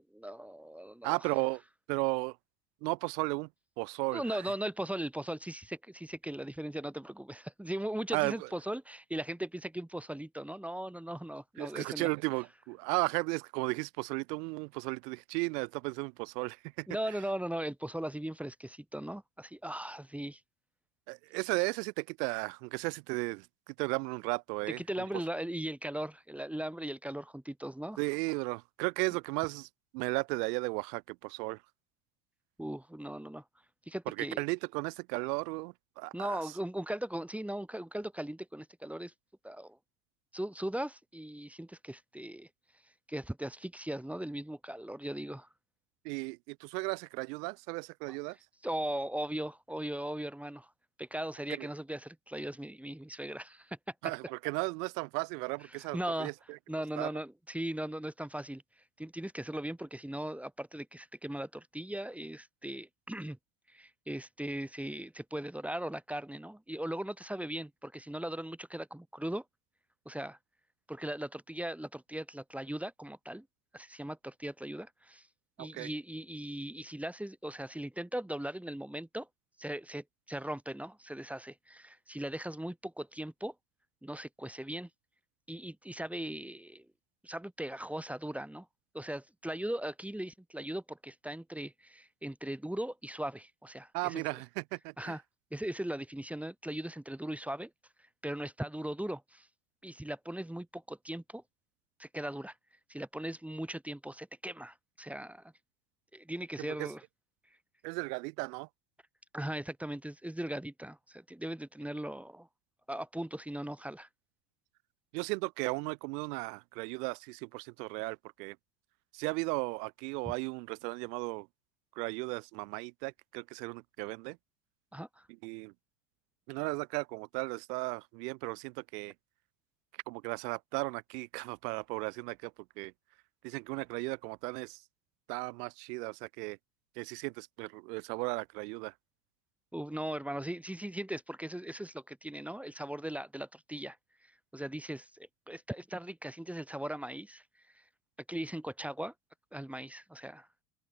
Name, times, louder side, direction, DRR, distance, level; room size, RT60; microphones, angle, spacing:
voice 1, 0.1-1.2 4.1-12.1 16.9-20.4 24.8-28.0 32.6-33.4 33.9-34.4 36.1-39.1 39.4-39.8 40.3-42.5 43.1-45.5 48.6-50.7 51.0-53.8 55.9-56.3 56.7-58.6 59.0-63.4 63.7-69.4 70.1-70.4 70.9-73.5 73.7-75.3 75.6-79.3 79.6-83.5 84.0-84.9 85.5-86.9 87.2-88.7 88.9-94.2 95.0-95.2 95.5-97.7 98.2-99.5 99.8-101.4 102.0-102.5 102.9-105.4 106.1-107.0 109.3-112.5 112.9-114.1 124.9-125.3 139.7-144.0 144.5-147.4 148.3-149.1 149.5-150.5, right 1 dB, 5° right, 2.4 m, -39 dB
voice 2, 1.0-1.6 1.9-2.4 2.8-3.5 3.8-4.5 8.1-8.5 11.6-17.2 21.1-24.8 28.0-31.6 34.1-36.4 46.0-48.4 51.6-51.7 54.0-56.6 57.0-57.1 75.6-75.9 93.9-95.2 106.6-106.9 107.8-108.7 115.1-118.6 119.1-121.5 122.0-124.4 125.3-125.7 126.5-129.1 130.1-132.9 133.4-134.8 135.3-136.6 137.0-138.9, right 28 dB, 70° right, 0.9 m, -35 dB
open air
supercardioid pair, 135°, 50 cm